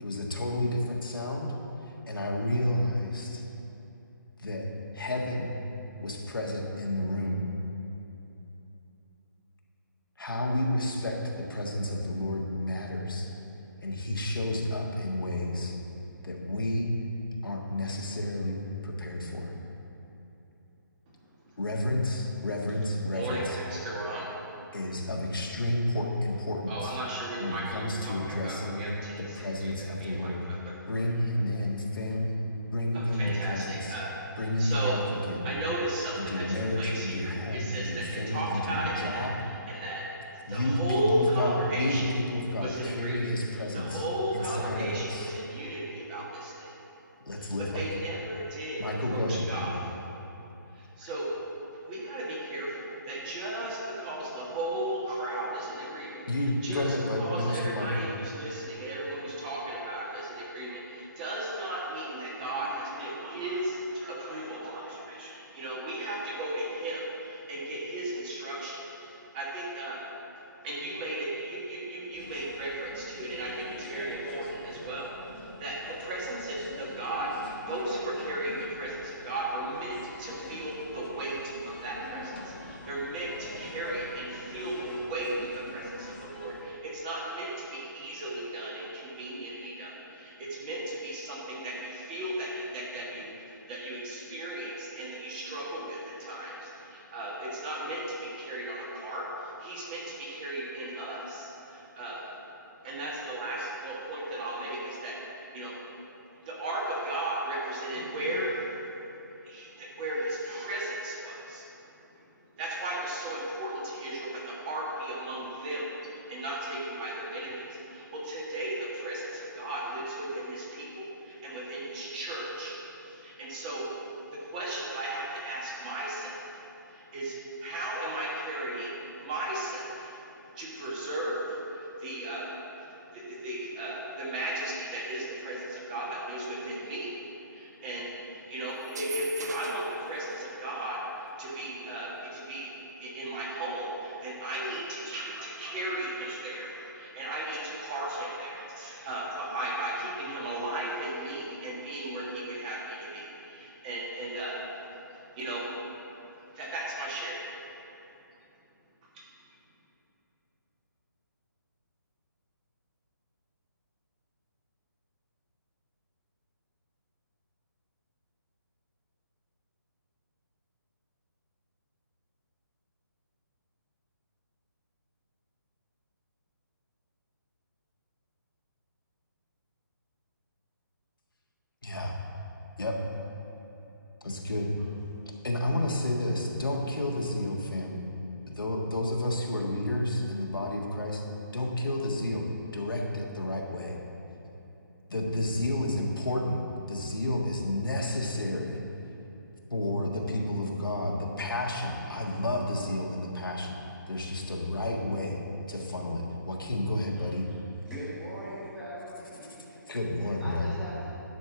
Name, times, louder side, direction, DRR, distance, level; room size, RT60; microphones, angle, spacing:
voice 1, 0.0-1.5 2.1-3.5 4.4-4.7 4.9-5.6 6.0-7.5 10.2-11.2 11.5-13.3 13.8-15.8 16.2-16.9 17.4-18.6 18.8-19.5 21.6-23.6 24.7-27.0 27.4-28.9 29.4-30.4 30.9-32.3 32.7-34.0 34.4-35.5 36.2-39.4 40.5-44.0 44.3-45.3 47.3-47.8 48.8-49.7 56.3-58.1 181.8-182.2 182.8-183.0 184.2-184.8 185.4-188.0 188.5-191.2 191.5-192.5 192.7-194.0 195.1-196.6 196.9-198.8 199.7-203.8 204.1-205.4 205.7-207.5 209.9-210.7, left 1 dB, 90° left, -1 dB, 1.6 m, -30 dB
voice 2, 23.1-24.3 26.7-30.8 31.5-31.6 32.9-35.0 35.4-40.0 40.5-42.1 42.6-46.8 47.4-49.8 50.7-51.3 51.8-70.0 70.6-102.2 102.8-105.8 106.4-108.9 109.4-111.7 112.6-123.9 124.3-126.6 126.9-130.2 130.6-137.2 137.5-155.6 156.1-157.4, right 1 dB, 25° right, -4 dB, 1.6 m, -35 dB
sound 1, 72.1-86.6, left 2 dB, 25° left, 1.2 m, -46 dB
sound 2, 138.8-140.0, right 6 dB, 55° right, 0.5 m, -40 dB
voice 3, 207.9-209.7 210.4-211.1, equal, 5° right, -9 dB, 1.8 m, -40 dB
11.0 x 4.5 x 7.1 m, 3.0 s
hypercardioid pair, 160°, 11 cm